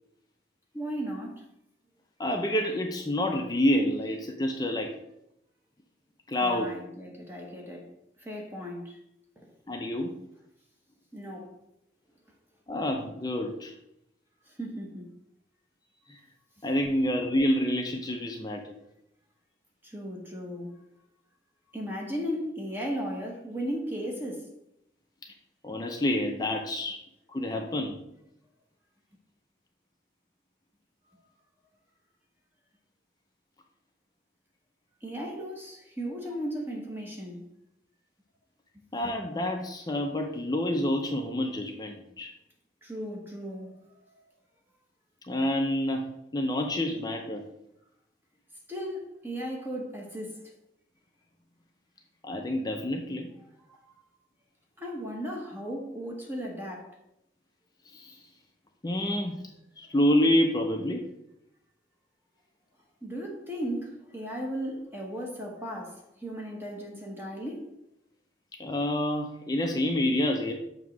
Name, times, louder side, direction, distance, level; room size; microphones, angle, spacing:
voice 1, 0.7-1.5 6.4-9.0 9.4-9.5 11.1-11.6 14.4-15.1 19.8-20.7 21.7-24.5 31.1-31.2 35.0-37.5 42.8-43.8 48.7-50.5 53.4-53.9 54.8-57.0 63.0-67.7, equal, 10° right, 1.0 m, -36 dB
voice 2, 2.2-4.9 6.3-6.7 9.7-10.2 12.7-13.7 16.1-16.2 16.6-18.7 25.6-27.0 27.3-28.0 38.9-42.3 45.2-47.4 52.2-53.3 57.9-58.1 58.8-59.4 59.8-61.0 68.6-70.5, left 1 dB, 20° left, 0.5 m, -28 dB
7.2 x 3.0 x 6.0 m
head